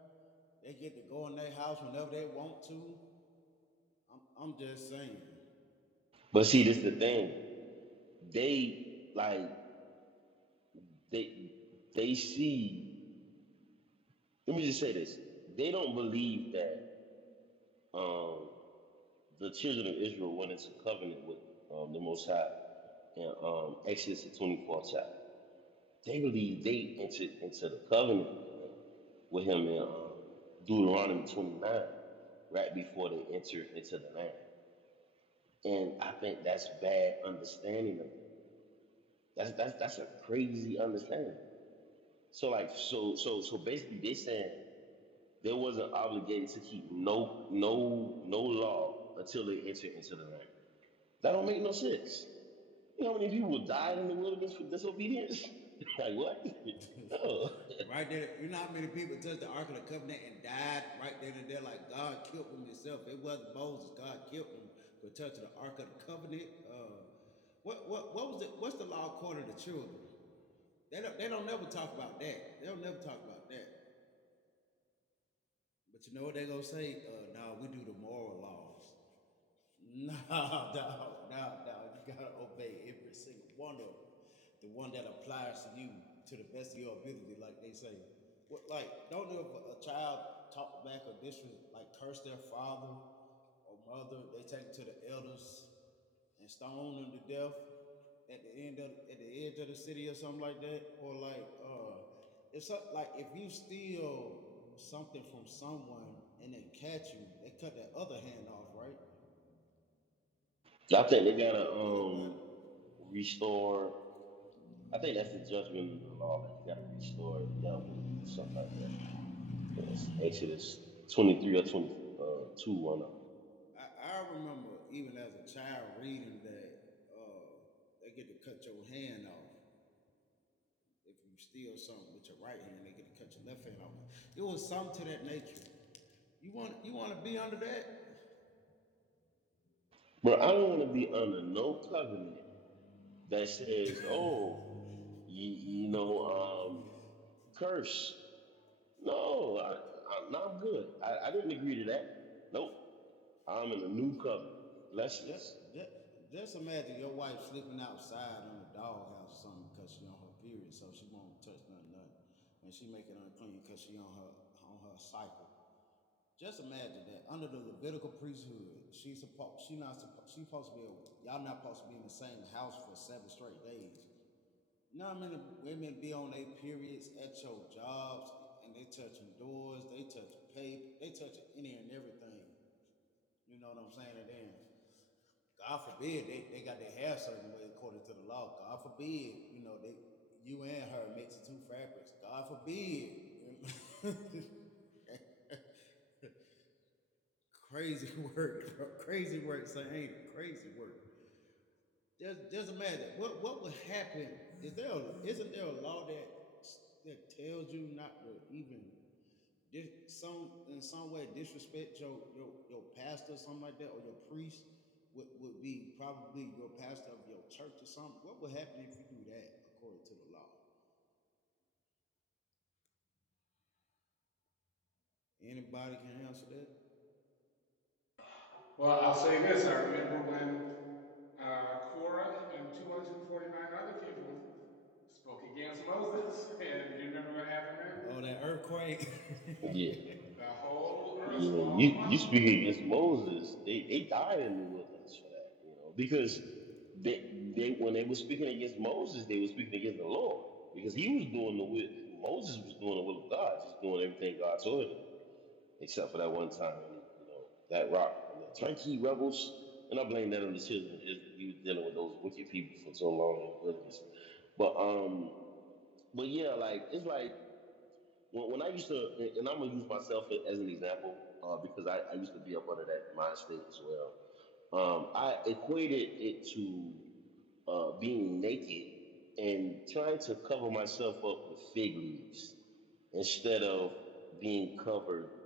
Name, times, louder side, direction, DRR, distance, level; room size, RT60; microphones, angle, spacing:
voice 1, 0.6-3.0 4.1-5.4 56.8-57.2 57.8-67.1 67.6-70.1 70.9-73.7 75.9-78.9 79.8-84.0 84.3-88.0 88.5-90.2 90.5-93.0 93.6-95.7 96.4-97.6 98.3-102.0 102.5-109.3 111.9-112.3 113.0-113.2 114.5-120.5 123.7-126.8 127.1-127.7 128.0-129.5 131.1-135.7 136.4-138.2 142.5-146.0 146.9-147.1 147.5-147.7 148.3-148.8 155.2-155.9 156.1-162.1 162.6-165.5 166.4-174.0 174.9-178.3 178.6-182.5 183.5-184.6 185.6-190.0 190.4-194.5 195.1-195.2 195.5-195.9 196.2-196.3 197.5-201.0 202.2-206.3 206.6-206.8 207.0-208.9 209.7-214.6 215.1-219.5 219.8-220.5 225.4-226.7 238.0-240.2, left 2 dB, 40° left, 7 dB, 1.0 m, -46 dB
voice 2, 6.3-7.4 8.2-8.7 9.1-9.5 10.7-11.5 11.9-12.8 14.5-15.2 15.5-16.8 17.9-18.5 19.4-21.4 21.7-22.5 23.2-25.1 26.0-28.7 29.3-30.3 30.6-31.9 32.5-34.4 35.6-38.1 39.4-41.4 42.3-44.6 45.4-50.5 51.2-52.3 53.0-55.5 55.8-56.4 56.6-56.7 57.1-57.8 110.9-112.4 113.0-113.9 114.9-117.8 118.6-118.9 120.2-120.8 121.1-121.9 122.2-123.1 140.2-142.4 143.3-144.6 145.3-146.9 147.6-148.1 149.0-152.0 152.5-152.7 153.5-154.4 154.9-155.5 239.6-240.0 241.3-246.4 246.9-250.4 250.7-255.0 255.8-259.5 259.9-265.3 266.1-267.3 268.3-271.1 271.4-274.1 274.7-277.0 277.7-278.8 279.4-282.5 283.1-283.9 284.3-285.3, right 2 dB, 30° right, 11 dB, 0.7 m, -35 dB
voice 3, 228.2-230.7 231.4-234.4 235.2-238.0 240.4-242.1, left 1 dB, 65° left, 0 dB, 3.7 m, -37 dB
25.5 x 13.0 x 8.7 m, 2.5 s
head